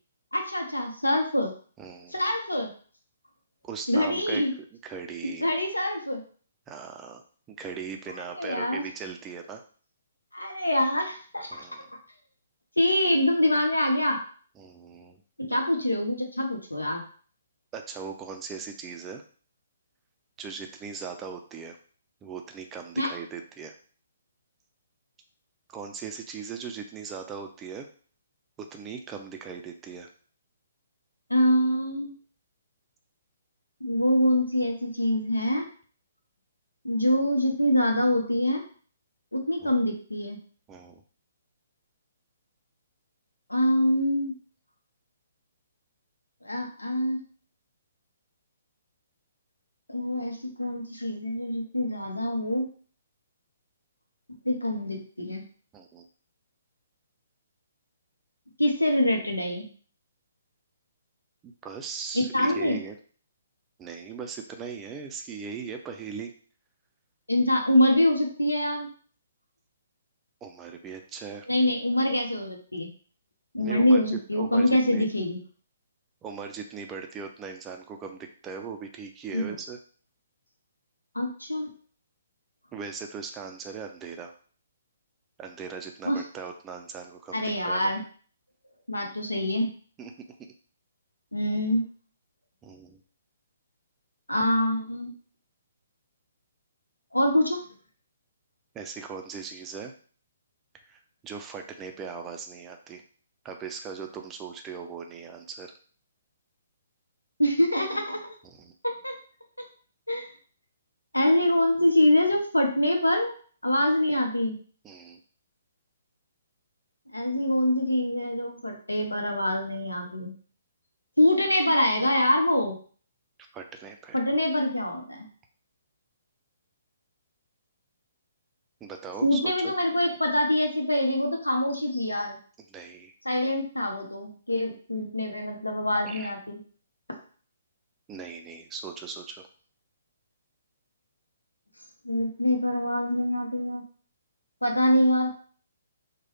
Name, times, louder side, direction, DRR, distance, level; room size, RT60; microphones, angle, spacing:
voice 1, 0.3-1.5 2.1-2.7 3.9-4.5 5.4-6.2 8.4-8.8 10.3-11.6 12.8-14.2 15.4-17.0 23.0-23.1 31.3-32.1 33.8-35.7 36.8-38.6 39.3-40.4 43.5-44.3 46.4-47.2 49.9-52.7 54.4-55.4 58.6-59.7 62.3-62.8 67.3-68.9 71.5-72.9 73.5-75.4 79.3-79.5 81.1-81.7 86.0-86.2 87.3-88.0 88.9-89.7 91.3-91.8 94.3-95.1 97.1-97.6 107.4-108.3 109.0-109.1 110.1-110.3 111.1-113.3 113.6-114.5 117.1-120.3 121.2-122.8 124.1-125.2 129.2-132.4 133.2-136.6 142.0-143.8 144.6-145.3, left 1 dB, 85° left, 3 dB, 0.7 m, -25 dB
voice 2, 1.8-2.2 3.6-4.4 4.7-5.5 6.7-9.6 11.5-11.9 14.6-15.2 17.7-19.2 20.4-21.8 22.2-23.7 25.7-27.9 28.6-30.1 39.6-39.7 40.7-41.0 55.7-56.1 61.4-63.0 63.8-66.3 70.4-71.5 73.6-75.1 76.2-79.8 82.7-84.3 85.4-87.9 90.0-90.1 92.6-93.0 98.7-99.9 100.8-103.0 103.4-105.7 108.4-108.7 114.8-115.2 123.5-124.2 128.8-129.7 132.7-133.1 136.0-136.3 138.1-139.5, right 5 dB, 15° right, 4 dB, 0.4 m, -39 dB
3.0 x 2.2 x 3.0 m, 0.43 s
figure-of-eight pair, 130°, 0 cm